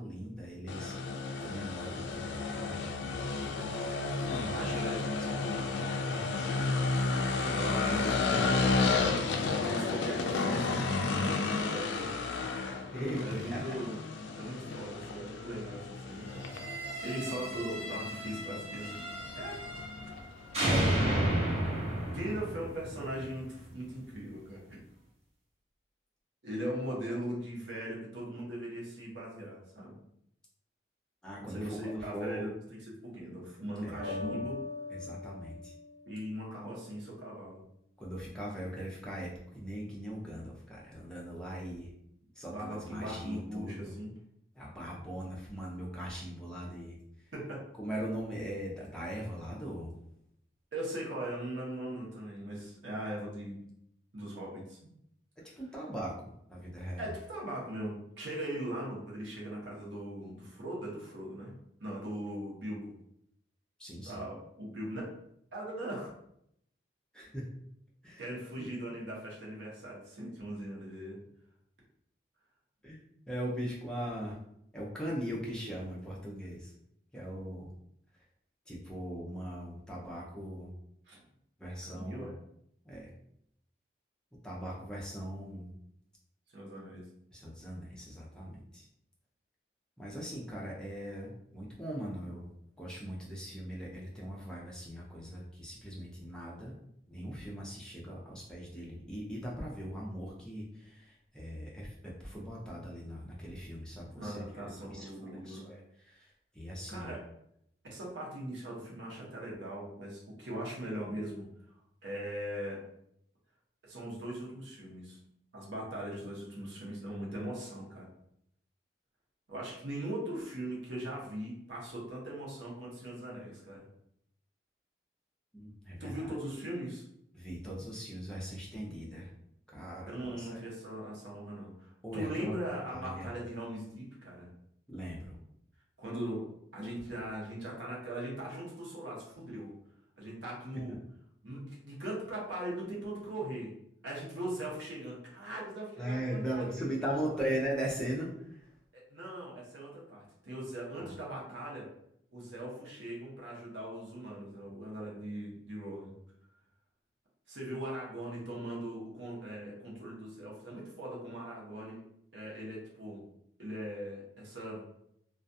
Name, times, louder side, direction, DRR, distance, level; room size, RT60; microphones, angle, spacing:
voice 1, 0.0-3.2 3.4-3.7 4.2-4.8 6.1-6.3 12.9-13.8 20.7-21.0 26.9-27.2 31.2-32.5 33.8-34.5 34.9-35.7 38.0-41.9 42.3-43.9 44.5-47.3 47.8-49.9 55.6-57.2 63.8-64.2 67.1-67.5 68.0-68.2 68.6-68.7 72.8-73.0 73.3-74.4 74.7-76.7 77.1-77.7 78.1-78.2 78.7-80.7 81.6-82.3 82.8-83.1 84.4-85.7 87.3-88.9 90.0-92.5 92.8-96.8 97.1-107.1 125.5-126.4 127.3-129.3 129.7-130.6 132.0-132.5 132.9-133.3 134.9-135.4 140.7-141.0 146.0-148.7 151.0-151.2, equal, 5° left, -4 dB, 0.5 m, -40 dB
sound 1, 0.7-20.6, left 3 dB, 75° left, 0.3 m, -33 dB
voice 2, 4.4-5.7 7.4-8.8 9.6-12.1 13.2-14.0 14.4-19.0 19.3-19.5 20.6-21.2 22.1-24.6 26.4-30.0 31.3-32.5 33.0-34.6 36.1-37.6 42.4-44.1 47.3-47.6 50.7-53.6 54.1-54.9 57.0-62.9 64.0-65.0 65.5-66.1 68.2-71.2 81.1-81.2 81.8-82.3 86.5-87.1 104.2-105.7 106.9-107.2 107.9-111.5 112.0-112.8 113.8-115.2 115.5-118.1 119.5-123.9 126.0-127.0 130.1-134.5 136.0-136.5 136.7-139.7 140.2-140.9 141.4-143.7 144.0-146.9 148.9-151.9 152.3-156.1 157.5-162.0 162.3-163.2 163.6-164.8, right 1 dB, 85° right, -4 dB, 0.8 m, -40 dB
sound 2, 16.4-20.2 20.5-23.6, right 1 dB, 35° right, 0.9 m, -33 dB
sound 3, 34.0-36.8, left 4 dB, 55° right, 0.3 m, -41 dB
2.3 x 2.2 x 2.6 m, 0.75 s
head